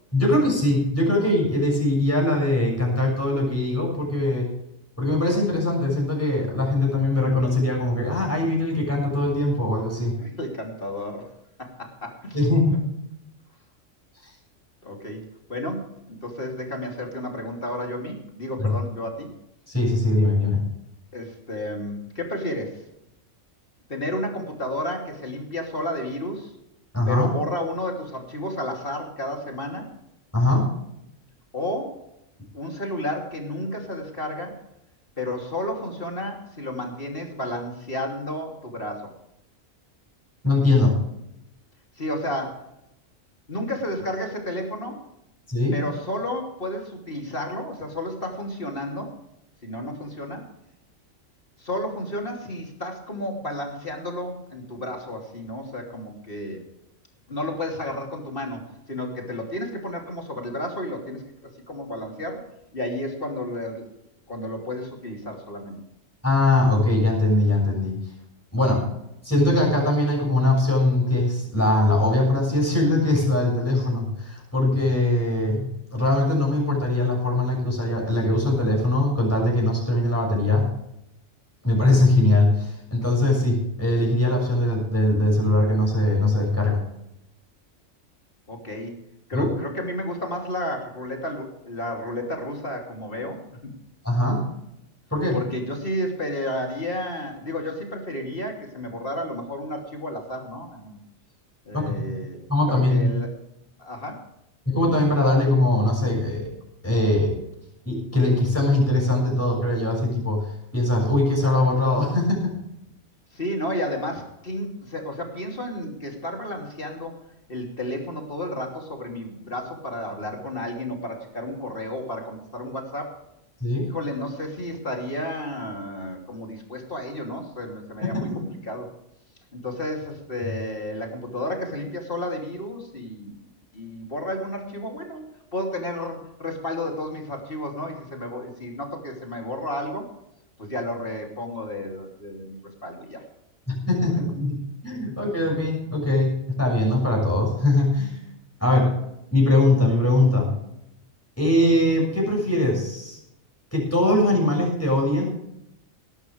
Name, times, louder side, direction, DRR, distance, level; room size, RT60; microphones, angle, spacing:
voice 1, 0.1-4.5 5.0-10.2 12.3-12.7 18.6-18.7 19.7-20.6 26.9-27.3 30.3-30.6 40.4-41.0 45.5-45.8 66.2-67.9 68.5-68.8 69.2-80.7 81.6-86.8 89.3-89.5 94.0-94.4 95.1-95.4 101.7-102.1 102.5-103.1 104.7-106.5 106.8-107.3 107.8-110.4 110.7-112.5 123.6-123.9 128.0-128.4 143.7-144.6 144.8-146.3 146.6-148.1 148.6-148.9 149.3-150.5 151.4-153.2 153.7-155.2, left 2 dB, 10° left, -2 dB, 6.6 m, -21 dB
voice 2, 10.2-11.3 11.6-12.4 14.8-15.2 15.5-19.3 21.1-22.8 23.9-26.5 27.1-29.9 31.5-32.0 32.5-34.6 35.2-39.1 42.0-42.6 43.5-45.0 45.7-49.1 49.6-50.4 51.6-56.6 57.3-61.2 61.7-62.4 62.7-63.8 64.3-65.8 68.8-68.9 88.5-89.0 89.3-93.7 95.3-101.0 101.6-102.4 102.7-103.3 103.8-104.2 113.3-117.2 117.5-123.2 123.9-128.9 129.5-133.4 133.7-135.2 135.5-140.1 140.6-143.2 143.8-144.2 145.0-145.1, left 1 dB, 45° left, 1 dB, 3.2 m, -32 dB
18.5 x 12.5 x 3.4 m, 0.81 s
omnidirectional pair, 1.4 m